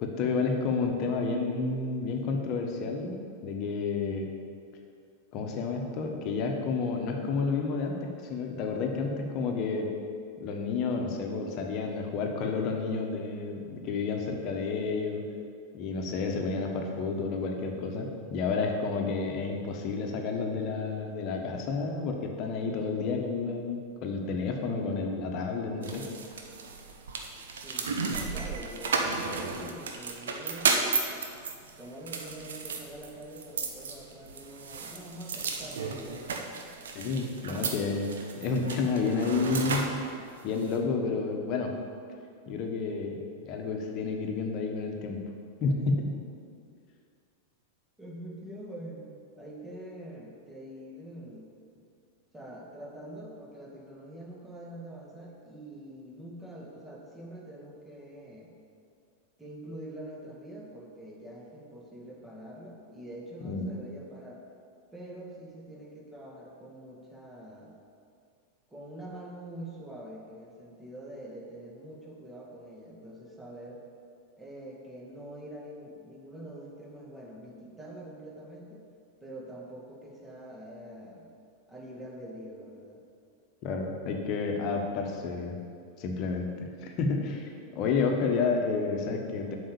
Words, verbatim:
Justo igual es como un tema bien, bien controversial de que, ¿cómo se llama esto? Que ya es como, no es como lo mismo de antes, sino que te acordás que antes como que los niños, no sé, pues, salían a jugar con los otros niños de, de que vivían cerca de ellos y no sé, se ponían a jugar fútbol o cualquier cosa. Y ahora es como que es imposible sacarlos de la, de la casa porque están ahí todo el día con, la- con el teléfono, con el- la tablet, no sé. Sí, no, claro, lo, lo que dices, porque igual tomar el tratamiento de salir a la calle se recuerda a algo no, más actual, ¿no? Sí, no, que es un tema bien ahí, bien loco, pero bueno, yo creo que es algo que se tiene que ir viendo ahí con el tiempo. Efectivamente. Hay que, que ir, mm, o sea, tratando, porque la tecnología nunca va a dejar de avanzar y nunca, o sea, siempre tenemos que, que incluirla en nuestras vidas porque ya es imposible pararla y de hecho no se debería parar, pero sí se tiene que trabajar con mucha, con una mano muy suave en el sentido de, de tener mucho cuidado con ella, entonces saber eh, que no ir a nin- ninguno de los dos extremos es bueno, ni quitarla completamente, pero tampoco que sea eh, a libre albedrío, la verdad. Claro, hay que adaptarse simplemente. Oye, Oscar, ya, eh, sabes que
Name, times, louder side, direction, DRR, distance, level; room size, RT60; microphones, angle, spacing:
voice 1, 0.0-3.2 3.4-4.3 5.3-9.9 10.4-15.2 15.7-26.0 36.9-39.9 40.4-41.7 42.5-45.2 45.6-46.1 63.4-63.7 83.6-85.6 86.0-89.6, left 4 dB, 40° left, 2 dB, 1.2 m, -30 dB
sound 1, 25.8-40.8, right 4 dB, 70° right, 0.9 m, -34 dB
voice 2, 27.6-30.7 31.6-36.2 48.0-51.5 52.3-58.5 59.4-64.4 64.9-67.7 68.7-73.8 74.4-78.8 79.2-81.3 81.7-83.0, right 1 dB, 10° right, -3 dB, 1.9 m, -45 dB
7.7 x 5.4 x 7.0 m, 2.3 s
figure-of-eight pair, 90°, 0 cm